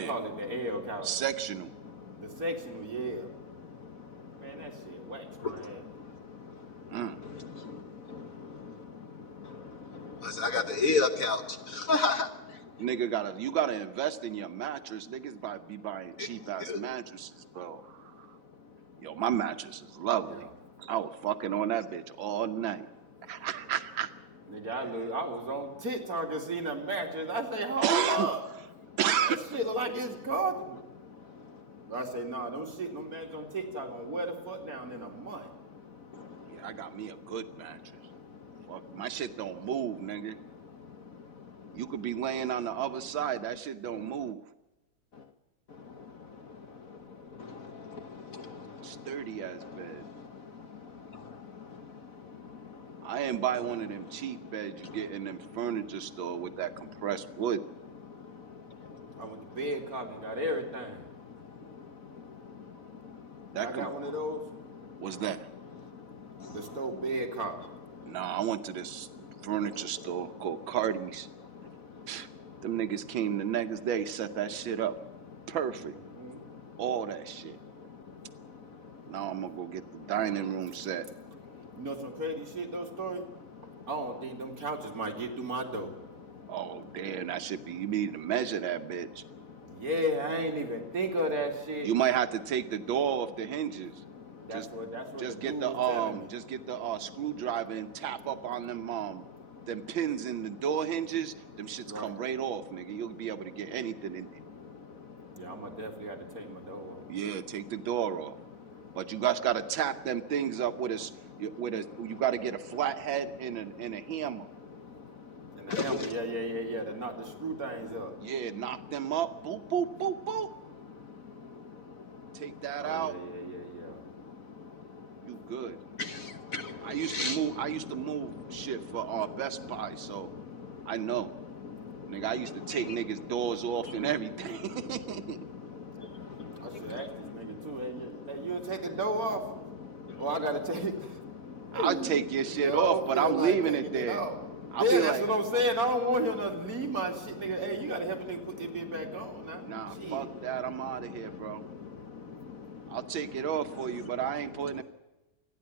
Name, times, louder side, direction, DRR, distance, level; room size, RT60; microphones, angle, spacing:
voice 1, 0.0-1.1 2.2-3.3 4.4-5.8 20.3-20.5 24.5-28.4 29.1-30.8 31.9-35.5 59.2-61.0 63.6-64.5 66.5-67.6 76.1-76.4 81.7-83.3 83.9-85.9 89.6-91.9 94.5-96.3 101.8-102.1 105.3-107.0 115.6-118.2 122.8-124.0 136.6-139.5 140.2-141.2 141.7-144.4 144.7-149.6 149.9-150.3, right 1 dB, 45° right, 1 dB, 3.1 m, -33 dB
voice 2, 1.0-1.7 6.9-7.2 12.8-18.4 19.0-20.5 20.8-22.9 23.2-24.1 27.8-28.3 29.0-29.6 36.5-37.8 38.7-40.4 41.7-44.4 48.8-50.0 53.0-57.6 63.5-63.9 65.0-65.5 68.1-69.1 69.4-71.3 72.1-72.3 72.6-75.0 75.5-76.0 76.8-77.6 79.1-81.1 86.5-89.2 91.8-94.0 94.5-94.7 95.2-99.3 99.7-104.3 107.1-108.4 109.0-111.1 111.4-114.5 118.2-120.5 122.3-123.2 125.2-125.8 126.8-130.3 130.9-131.3 132.1-135.4 141.7-144.2 144.7-145.2 149.6-151.6 152.9-154.8, right 9 dB, 80° right, 9 dB, 1.6 m, -32 dB
voice 3, 10.2-11.4 11.7-12.3 16.7-16.8 115.7-116.1 126.0-126.1 126.5-126.6 127.0-127.4 132.7-132.8, left 3 dB, 50° left, 8 dB, 1.4 m, -28 dB
27.5 x 10.5 x 9.5 m, 1.0 s
omnidirectional pair, 2.1 m